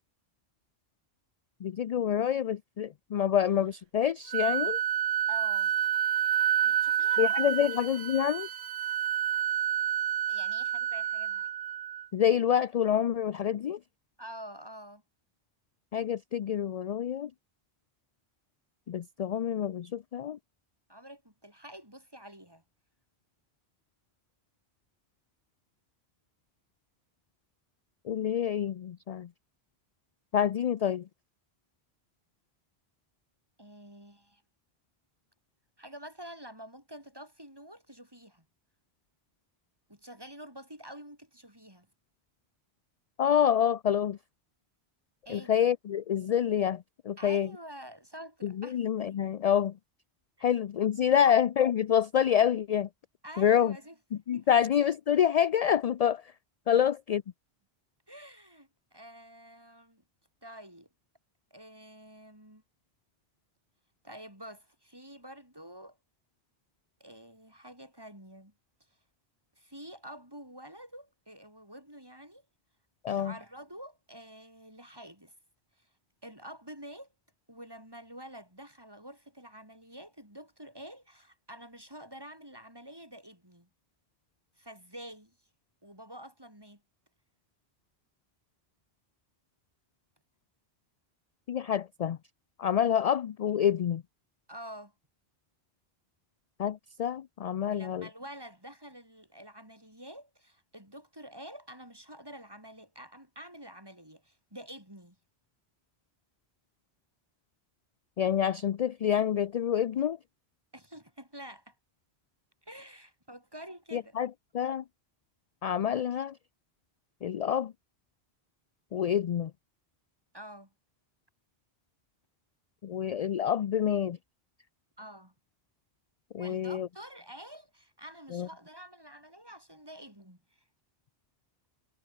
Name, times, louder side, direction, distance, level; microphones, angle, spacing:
voice 1, 1.6-4.8 7.2-8.5 12.1-13.8 15.9-17.3 18.9-20.4 28.1-29.3 30.3-31.0 43.2-44.2 45.3-47.5 48.4-49.7 50.4-52.9 53.4-53.8 54.3-56.2 56.7-57.2 73.0-73.3 91.5-92.2 92.6-94.0 96.6-98.1 108.2-110.2 113.9-114.3 114.5-114.8 115.6-116.3 117.2-117.7 118.9-119.5 122.8-124.2 126.3-126.9 128.3-128.5, left 9 dB, 55° left, 0.4 m, -27 dB
Wind instrument woodwind instrument, 4.3-12.1, right 10 dB, 85° right, 1.0 m, -29 dB
voice 2, 5.3-5.7 6.6-7.8 10.3-11.5 14.2-15.0 20.9-22.6 33.6-34.4 35.8-38.4 39.9-41.9 45.2-45.5 47.2-49.2 50.4-50.5 51.1-51.2 53.2-54.0 54.3-54.5 56.7-56.8 58.1-60.0 60.4-60.9 61.5-62.6 64.0-66.0 67.0-68.5 69.6-72.4 73.1-75.3 75.8-75.9 76.2-77.1 77.5-83.7 84.6-85.3 85.8-86.8 94.5-94.9 97.6-105.1 110.7-111.7 112.7-114.2 120.3-120.7 125.0-125.3 126.4-130.4, equal, 20° right, 6.8 m, -48 dB
omnidirectional pair, 1.1 m